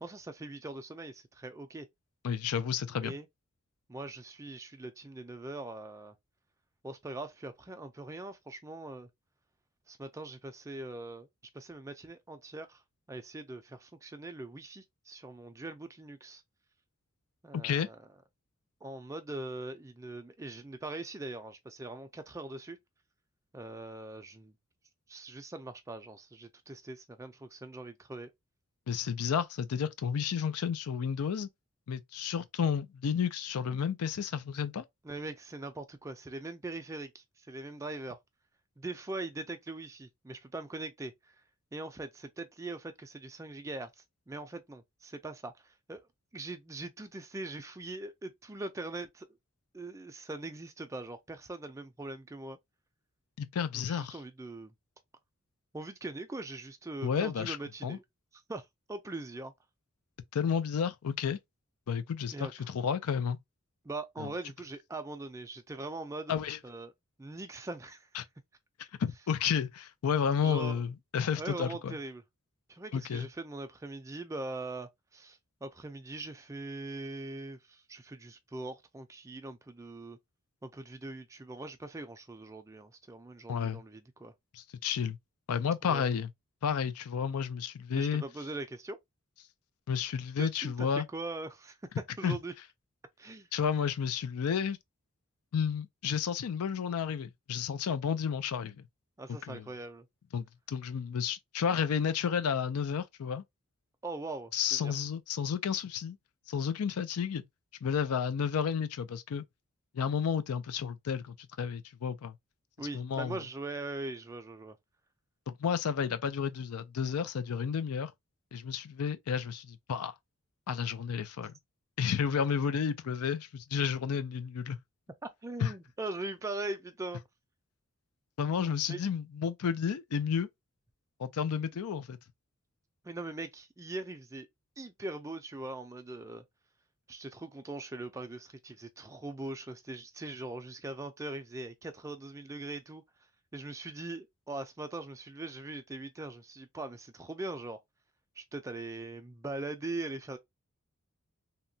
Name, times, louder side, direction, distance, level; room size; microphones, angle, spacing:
voice 1, 0.0-1.9 3.0-3.3 3.9-6.1 6.8-9.1 9.9-11.3 11.5-12.8 13.1-16.4 17.4-18.0 18.8-22.8 23.5-24.5 25.1-28.3 35.0-38.2 38.8-41.3 41.7-46.0 46.3-49.3 49.7-52.6 53.7-54.7 55.7-58.0 58.3-59.5 62.3-62.7 63.8-66.4 66.6-66.9 67.2-68.1 70.4-70.8 71.4-72.2 72.7-80.2 80.6-84.3 85.8-86.1 87.9-89.0 90.4-90.9 91.1-91.8 92.2-92.5 93.2-93.5 99.2-100.1 104.0-104.9 112.8-114.8 125.4-127.2 128.9-129.0 133.0-134.5 134.8-136.4 137.1-143.0 143.5-147.8 148.4-150.4, right 2 dB, 15° right, 0.3 m, -41 dB
voice 2, 2.2-3.2 17.5-17.9 28.9-31.5 31.9-34.8 53.4-54.2 57.0-57.6 57.8-58.0 60.3-61.4 61.9-63.4 64.2-64.3 66.3-66.6 68.1-68.2 68.8-72.0 72.9-73.3 83.5-83.8 84.5-85.2 85.5-86.3 86.6-88.2 89.9-91.1 92.2-92.4 93.5-94.8 95.5-98.8 99.5-99.7 100.3-103.4 104.5-106.2 106.5-107.4 107.8-109.4 109.9-112.3 112.9-113.4 115.5-118.1 118.5-120.1 120.7-121.5 122.0-124.8 125.6-125.7 128.4-130.5 131.2-132.2, left 7 dB, 85° left, 0.4 m, -31 dB
2.8 x 2.2 x 2.6 m
head